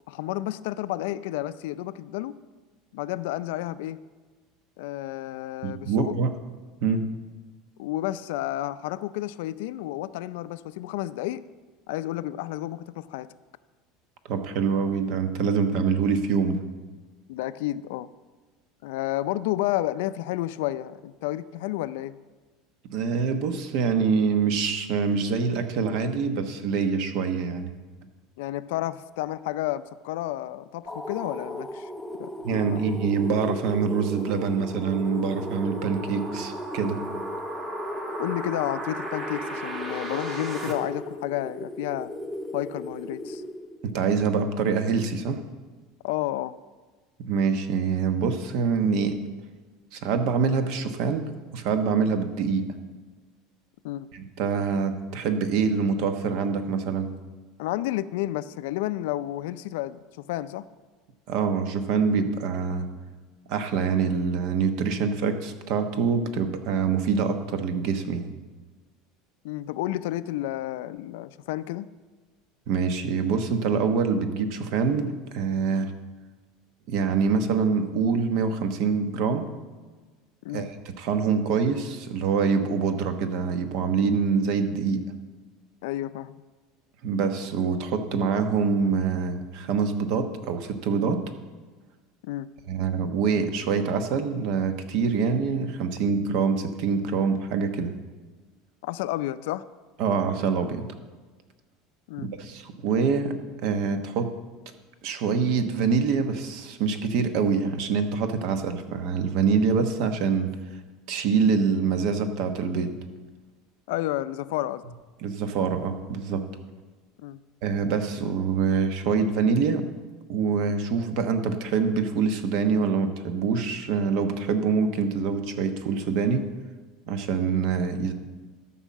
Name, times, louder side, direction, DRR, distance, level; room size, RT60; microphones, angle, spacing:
voice 1, 0.1-2.3 2.9-4.0 4.8-6.1 7.8-11.4 11.9-13.3 17.3-18.1 18.8-22.2 28.4-31.9 32.2-32.9 38.2-42.1 42.5-43.4 46.0-46.5 53.8-54.1 57.6-60.6 69.4-71.9 80.4-80.7 85.8-86.3 92.2-92.5 98.8-99.6 102.1-102.3 113.9-114.8 117.2-117.4, left 15 dB, 80° left, 14 dB, 0.4 m, -31 dB
voice 2, 5.6-6.3 6.8-7.1 14.3-16.6 22.8-27.7 32.4-37.0 43.8-45.4 47.2-49.2 49.9-52.7 54.1-57.1 61.3-62.9 63.5-68.3 72.7-75.9 76.9-79.5 80.5-80.7 81.0-85.0 87.0-91.2 92.7-97.9 100.0-100.9 102.2-104.3 105.0-110.5 111.1-113.0 115.2-116.4 117.6-119.9 120.3-126.5 127.1-128.1, right 5 dB, 55° right, 8 dB, 1.1 m, -25 dB
sound 1, 30.9-44.1, left 1 dB, 5° left, 0.5 m, -36 dB
sound 2, 32.0-40.7, right 2 dB, 25° right, 1.5 m, -38 dB
12.5 x 5.6 x 7.4 m, 1.3 s
cardioid pair, 160°, 0 cm